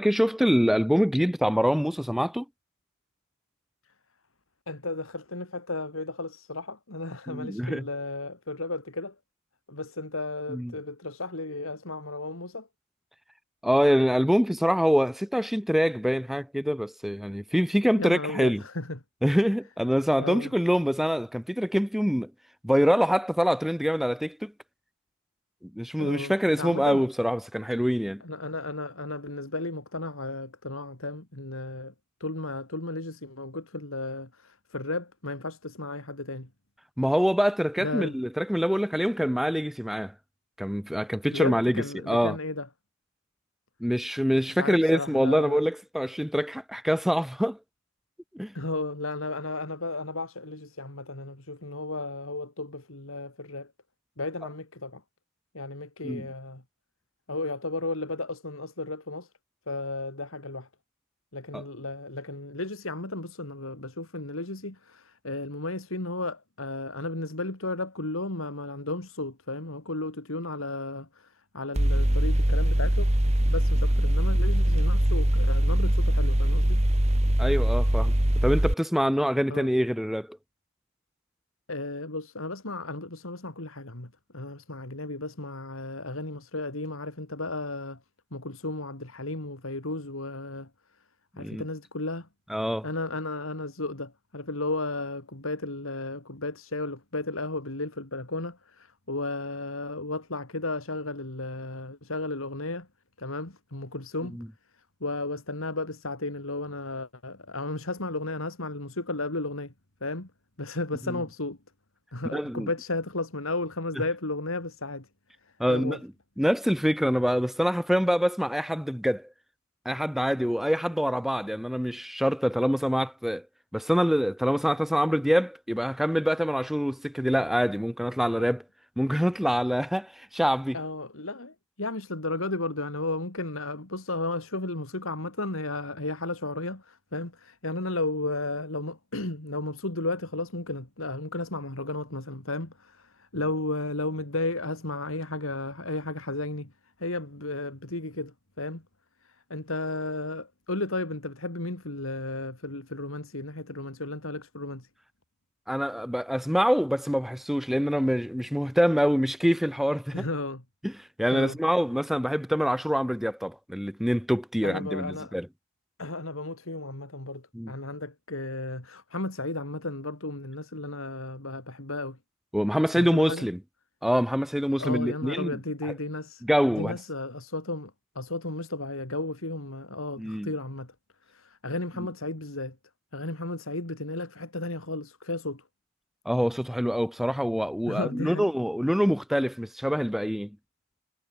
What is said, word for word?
كده شفت الالبوم الجديد بتاع مروان موسى، سمعته؟ انت دخلتني في حته بعيده خالص الصراحه. انا ماليش في ال- في الراب قد كده. بس انت ت- مم. بترشح لي اسمع مروان موسى؟ اه يعني الالبوم في صراحه هو ستة وعشرين تراك باين حاجه كده، بس يعني في في كام يا تراك نهار ابيض! حلو. انا ما سمعتهمش اه. كلهم، بس انا كان في تراكين فيهم فايرال، حتى طلع ترند جامد على تيك توك. مش مش اه فاكر انا اسمهم قوي عامه، بصراحه، بس كان حلوين يعني. انا انا انا انا بالنسبه لي مقتنع اقتناع تام ان طول ما طول ما ليجاسي موجود في ال في الراب ما ينفعش تسمع اي حد تاني. ما هو بقى تراكات من ده التراك من اللي بقول لك عليهم كان معاه ليجاسي معاه. كان كان فيتشر مع بجد ليجاسي، كان ده كان اه. ايه ده؟ مش مش مش فاكر عارف الاسم الصراحه، والله، انا لا. بقول لك ستة وعشرين تراك، ح- حكايه صعبه. اه لا، انا انا انا ب- انا بعشق ليجاسي عامه. انا بشوف ان هو هو التوب في ال- في الراب، بعيدا عن ميكي طبعا. يعني ميكي آه، هو يعتبر هو اللي بدأ اصلا اصل الراب في مصر، فده حاجه لوحده. لكن ال- لكن ليجاسي عامه، بص انا ب- بشوف ان ليجاسي المميز فيه ان هو آه، انا بالنسبه لي بتوع الراب كلهم ما, ما عندهمش صوت، فاهم؟ هو كله اوتو تيون على على ال- طريقه الكلام بتاعتهم، بس مش اكتر. انما ليجاسي نفسه ك- نبره صوته حلوه، فاهم قصدي؟ ايوه اه فاهم. طب انت بتسمع نوع اغاني تاني اه. ايه غير الراب؟ أه بص انا بسمع انا بص انا بسمع كل حاجه عامه. انا بسمع اجنبي، بسمع آه، اغاني مصريه قديمه، عارف انت بقى؟ ام كلثوم وعبد الحليم وفيروز، وعارف انت مم. الناس دي كلها. اه. انا انا انا الذوق ده، عارف اللي هو كوبايه ال- كوبايه الشاي ولا كوبايه القهوه بالليل في البلكونه، و... واطلع كده اشغل ال... اشغل الاغنيه، تمام، ام كلثوم، مم. و... واستناها بقى بالساعتين. اللي هو انا انا مش هسمع الاغنيه، انا هسمع الموسيقى اللي قبل الاغنيه، فاهم؟ بس بس انا مم. مبسوط. ن- كوبايه الشاي هتخلص من اول خمس دقايق في الاغنيه، بس عادي. آه، انا موافق. ن- نفس الفكره انا بقى، بس انا حرفيا بقى بسمع اي حد بجد. اي حد عادي، واي حد ورا بعض يعني. انا مش شرط طالما سمعت، بس انا اللي- طالما سمعت مثلا عمرو دياب يبقى هكمل بقى تامر عاشور والسكه دي، لا عادي ممكن اطلع على راب، ممكن اطلع على شعبي. اه لا، يعني مش للدرجه دي برضو. يعني هو ممكن، بص هو شوف الموسيقى عامه هي هي حاله شعوريه، فاهم؟ يعني انا لو لو م- لو مبسوط دلوقتي خلاص ممكن أت- ممكن اسمع مهرجانات مثلا، فاهم؟ لو لو متضايق هسمع اي حاجه، اي حاجه حزيني. هي ب- بتيجي كده، فاهم؟ انت قول لي طيب، انت بتحب مين في ال في ال في الرومانسي، ناحيه الرومانسي، ولا انت مالكش في الرومانسي؟ انا ب- اسمعه بس ما بحسوش، لان انا مش مش مهتم قوي، مش كيفي الحوار ده. اه. يعني انا اه اسمعه مثلا، بحب تامر عاشور وعمرو دياب طبعا، الاثنين توب تير انا ب... عندي بالنسبه انا لي. انا بموت فيهم عامه برضو. مم. يعني عندك آه، محمد سعيد عامه برضو من الناس اللي انا ب- بحبها قوي. ومحمد سعيد سمعت له حاجه؟ ومسلم. اه محمد سعيد ومسلم اه يا نهار ابيض! الاثنين دي دي دي ناس جو دي ناس بس. اصواتهم اصواتهم مش طبيعيه، جو فيهم اه مم. خطير عامه. اغاني محمد سعيد بالذات، اغاني محمد سعيد بتنقلك في حته تانية خالص، وكفايه صوته. اه هو صوته حلو قوي بصراحه، و- ولونه لونه مختلف، مش شبه الباقيين.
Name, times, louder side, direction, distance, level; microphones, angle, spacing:
voice 1, 0.0-2.4 7.3-7.9 10.5-10.7 13.6-18.6 19.2-22.3 22.6-24.5 25.6-28.2 37.0-40.1 40.6-42.4 43.8-47.6 48.3-48.5 56.0-56.3 61.5-61.6 77.4-78.1 78.4-80.4 91.4-91.6 92.5-92.9 104.3-104.4 111.1-111.2 112.3-112.7 115.6-116.0 116.4-119.3 119.8-123.4 123.7-128.6 129.0-130.8 155.7-160.3 160.8-160.9 161.2-165.5 167.5-167.7 172.5-173.6 174.0-175.6 176.4-177.0 180.2-180.5 186.2-190.5, equal, ahead, 2.9 m, -25 dB
voice 2, 4.7-9.1 9.7-12.7 18.0-19.0 20.2-20.5 26.0-27.0 28.2-31.9 32.2-36.5 37.8-38.2 41.3-42.7 44.5-45.6 48.5-53.7 54.2-55.0 55.5-56.6 57.3-59.3 59.7-60.7 61.3-71.3 71.5-73.1 73.5-76.8 79.5-79.7 81.7-88.0 88.3-90.7 91.4-92.3 92.8-102.9 103.2-104.4 105.0-109.7 110.0-110.3 110.6-111.6 112.1-115.1 115.7-116.0 130.7-146.7 147.0-148.8 149.5-154.9 160.1-160.6 161.3-161.6 164.6-165.3 166.0-172.2 172.9-173.5 174.8-176.4 176.7-180.9 181.3-182.7 183.1-185.6 187.9-188.5, left 2 dB, 80° left, 3.4 m, -34 dB
Mechanical fan, 71.8-78.7, right 1 dB, 35° right, 2.4 m, -22 dB
head